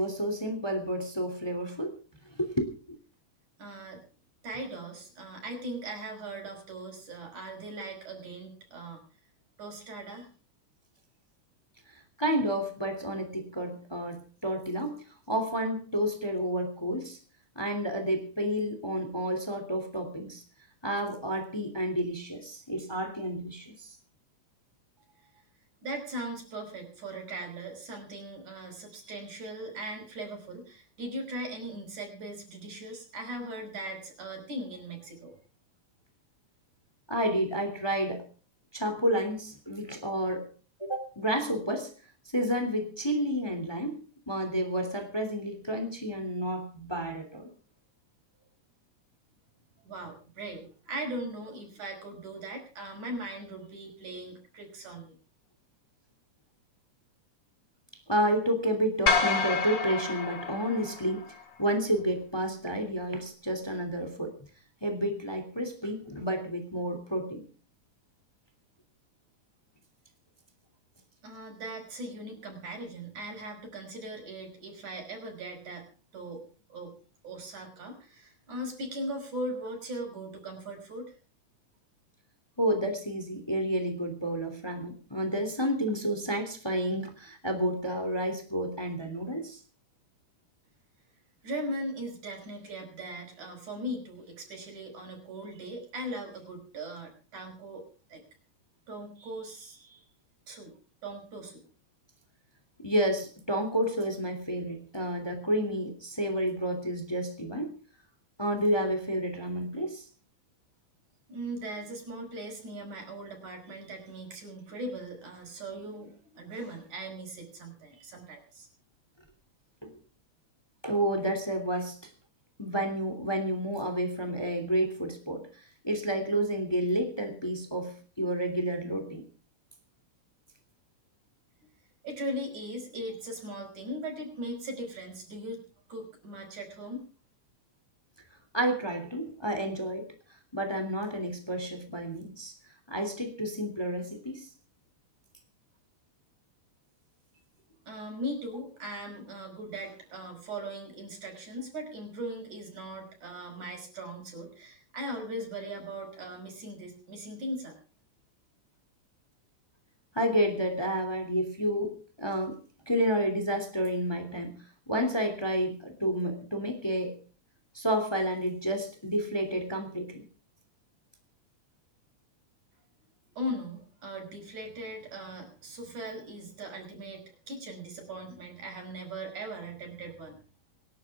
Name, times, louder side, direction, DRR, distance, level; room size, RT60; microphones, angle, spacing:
voice 1, 0.0-2.0 2.4-2.7 11.9-17.2 17.5-20.4 20.8-24.0 37.1-38.2 38.7-40.5 40.8-41.9 42.3-47.5 58.1-61.3 61.6-64.4 64.8-67.4 82.6-89.6 102.8-107.8 108.4-110.1 119.8-119.9 120.8-122.1 122.6-129.2 138.5-140.1 140.5-142.5 142.9-144.5 160.1-162.6 162.9-164.5 164.9-167.1 167.7-170.2, equal, 10° left, 7 dB, 2.5 m, -30 dB
voice 2, 3.6-4.0 4.4-9.0 9.6-10.3 25.8-35.3 49.8-55.2 71.2-77.0 77.2-81.2 91.4-97.8 98.1-98.2 98.9-100.0 100.5-100.7 101.0-101.6 111.3-118.7 132.0-135.6 135.9-137.0 147.9-157.8 173.4-180.4, right 1 dB, 70° right, 3 dB, 6.9 m, -39 dB
sound 1, 59.1-61.4, left 5 dB, 40° left, 2.1 m, -28 dB
27.0 x 11.5 x 3.6 m, 0.37 s
omnidirectional pair, 3.5 m